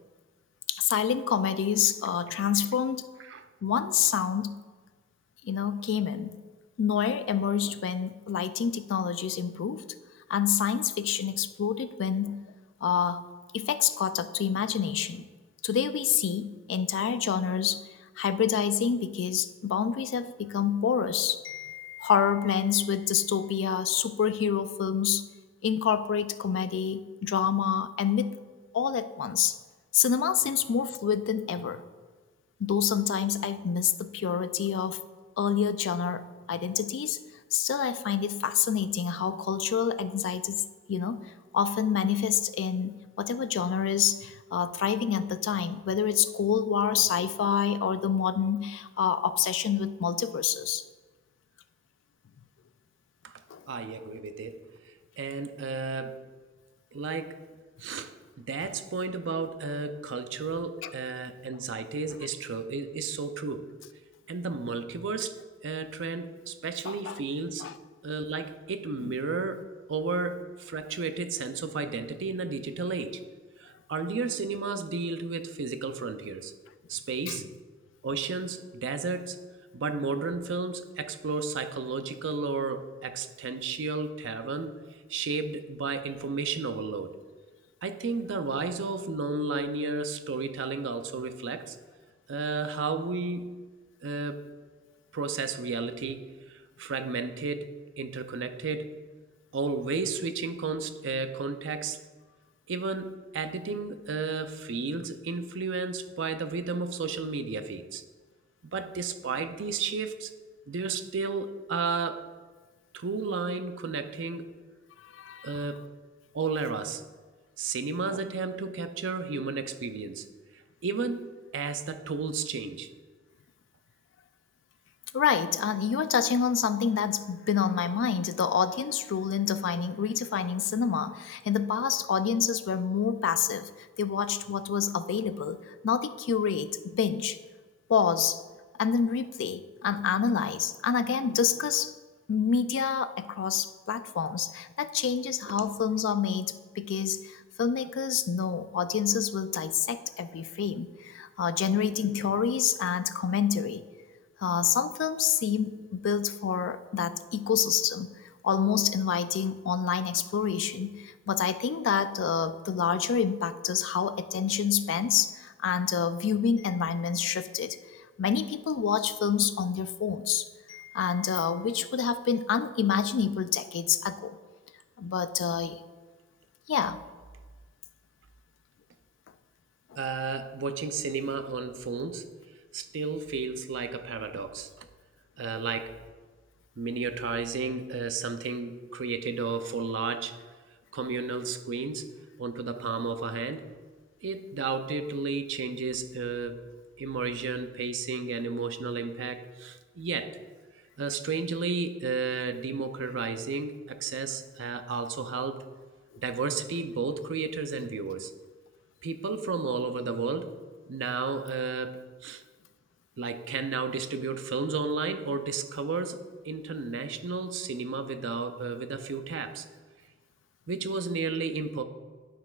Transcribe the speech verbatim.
Silent comedies uh, transformed once sound you know came in. Noir emerged when lighting technologies improved, and science fiction exploded when uh, effects caught up to imagination. Today we see entire genres hybridizing because boundaries have become porous. Horror blends with dystopia, superhero films incorporate comedy, drama, and myth all at once. Cinema seems more fluid than ever, though sometimes I miss the purity of earlier genre identities. Still, I find it fascinating how cultural anxieties, you know, often manifest in whatever genre is uh, thriving at the time, whether it's Cold War, sci-fi, or the modern uh, obsession with multiverses. I agree with it. And uh, like Dad's point about uh, cultural uh, anxieties is true is, is so true, and the multiverse uh, trend especially feels uh, like it mirror our fluctuated sense of identity in the digital age. Earlier cinemas dealt with physical frontiers, space, oceans, deserts, but modern films explore psychological or existential terrain shaped by information overload. I think the rise of non-linear storytelling also reflects uh, how we uh, process reality, fragmented, interconnected, always switching const- uh, context. Even editing uh, feels influenced by the rhythm of social media feeds. But despite these shifts, there's still a through line connecting uh, all eras. Cinemas attempt to capture human experience, even as the tools change. Right, and you are touching on something that's been on my mind, the audience role in defining redefining cinema. In the past, audiences were more passive. They watched what was available. Now they curate, binge, pause, and then replay and analyze and again discuss media across platforms. That changes how films are made because filmmakers know audiences will dissect every frame, uh, generating theories and commentary. Uh, some films seem built for that ecosystem, almost inviting online exploration. But I think that uh, the larger impact is how attention spans and uh, viewing environments shifted. Many people watch films on their phones, and uh, which would have been unimaginable decades ago. But uh, yeah, Uh, watching cinema on phones still feels like a paradox, uh, like miniaturizing uh, something created of- for large communal screens onto the palm of a hand. It doubtedly changes uh, immersion, pacing, and emotional impact. Yet, uh, strangely, uh, democratizing access uh, also helped diversity, both creators and viewers. People from all over the world now uh, like can now distribute films online or discovers international cinema without uh, with a few taps, which was nearly impossible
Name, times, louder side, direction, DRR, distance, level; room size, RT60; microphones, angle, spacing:
voice 1, 0.7-3.1 3.6-4.6 5.4-6.4 6.8-9.9 10.3-12.4 12.8-13.2 13.5-15.2 15.6-17.8 18.2-25.2 25.6-28.4 28.7-29.6 29.9-31.8 32.6-35.0 35.4-37.2 37.5-41.2 41.5-50.8 53.5-53.6 60.8-60.9 66.9-67.2 67.6-67.7 77.3-77.4 115.0-115.5 118.1-118.2 125.1-133.7 134.0-137.4 137.9-138.4 138.8-141.9 142.3-153.8 154.4-158.1 158.4-174.4 175.0-175.8 176.7-177.0, left 8 dB, 75° left, 13 dB, 0.3 m, -27 dB
voice 2, 53.7-54.6 54.9-56.2 56.9-57.4 57.8-63.7 64.3-65.4 65.6-67.7 68.0-73.2 73.6-76.5 76.9-77.4 78.0-79.4 79.7-84.8 85.1-87.1 87.8-91.8 92.3-93.5 94.0-94.4 95.1-97.7 98.0-98.9 99.5-102.0 102.7-108.0 108.7-110.3 110.7-112.3 112.9-114.5 115.4-115.8 116.3-117.0 117.6-120.3 120.5-122.9 180.0-182.3 182.7-184.9 185.4-186.0 186.8-190.4 190.9-192.1 192.4-193.7 194.2-196.7 197.0-200.4 201.0-205.6 206.2-208.3 209.0-210.5 210.9-212.4 213.2-219.7 220.7-221.8, right 4 dB, 75° right, 10 dB, 0.5 m, -33 dB
11.0 x 5.9 x 2.4 m, 1.4 s
head